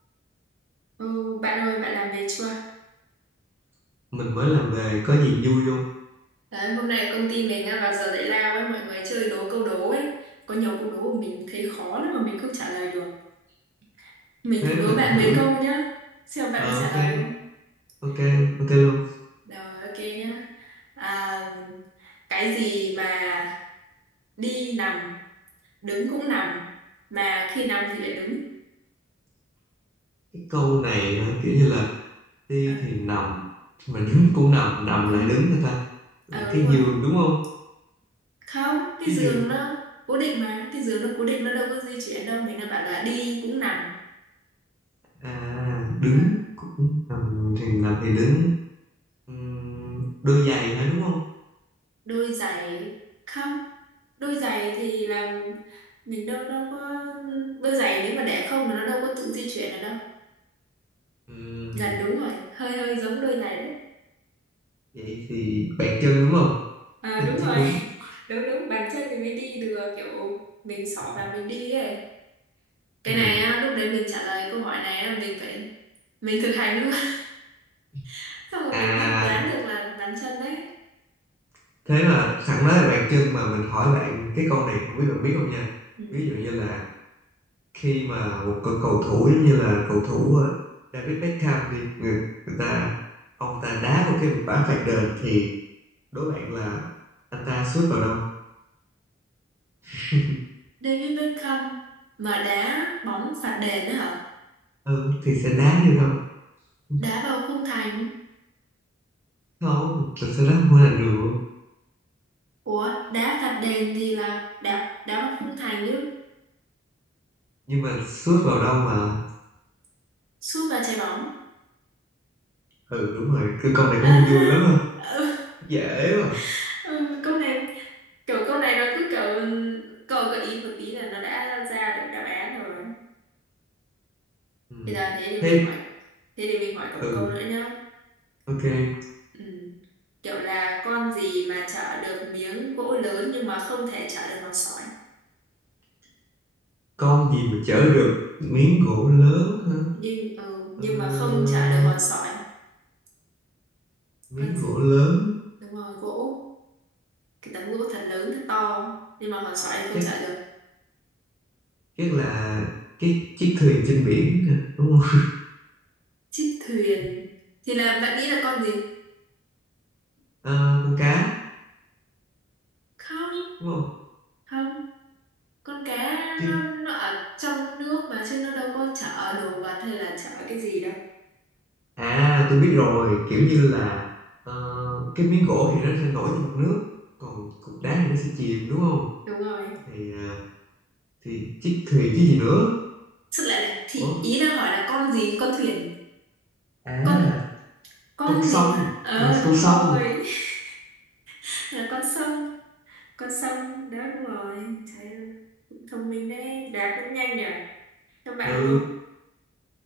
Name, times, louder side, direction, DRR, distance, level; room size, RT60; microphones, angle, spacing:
voice 1, 1.0-2.6 6.5-10.1 10.5-13.1 14.0-14.1 14.4-15.8 16.3-17.3 19.5-21.7 22.0-23.5 24.4-25.1 25.8-26.6 27.1-28.4 32.7-32.8 35.0-35.3 36.3-36.9 38.5-39.8 40.1-43.9 46.1-46.3 52.1-52.9 53.3-53.6 54.2-60.0 61.7-63.7 67.0-67.8 68.3-70.4 70.6-72.0 73.0-75.7 76.2-77.3 78.0-80.7 86.0-86.4 100.8-101.8 102.2-104.2 107.0-108.1 112.7-116.1 120.4-121.3 124.0-124.6 125.0-125.4 126.3-127.9 128.3-132.9 134.9-135.8 136.4-137.7 139.4-139.7 140.2-144.9 149.9-152.4 154.4-154.8 155.6-156.4 157.4-160.4 166.3-167.3 167.7-168.8 173.0-173.5 174.5-174.8 175.6-181.0 189.3-189.8 193.3-195.9 197.0-197.3 198.2-200.8 201.4-202.5 202.9-205.3 205.9-207.6 208.3-208.8, right 3 dB, 85° right, -2 dB, 0.6 m, -27 dB
voice 2, 4.1-5.8 14.6-15.4 16.6-17.2 18.0-19.0 30.5-31.9 32.5-33.4 33.9-35.8 36.3-37.4 39.1-39.5 45.2-48.5 49.3-51.2 61.3-61.8 64.9-66.6 67.2-67.8 68.1-68.2 73.1-73.4 78.7-79.3 81.9-85.7 86.1-86.8 87.7-90.5 90.9-92.9 93.4-95.5 96.1-96.8 97.3-98.2 99.9-100.4 104.9-106.2 106.9-107.1 109.6-111.4 117.7-119.2 122.9-124.8 125.7-126.4 134.7-135.0 135.4-135.6 137.0-137.3 138.5-138.9 147.0-149.9 150.8-151.9 154.3-155.3 159.9-160.0 162.0-162.7 163.0-165.3 170.4-171.3 173.6-173.9 176.4-176.5 182.0-184.0 184.5-186.8 187.2-189.1 189.9-190.4 191.2-192.7 194.0-194.2 196.9-197.4 198.3-198.9 199.2-200.0 208.4-208.8, equal, 15° right, -5 dB, 0.5 m, -21 dB
2.4 x 2.2 x 2.3 m, 0.88 s
head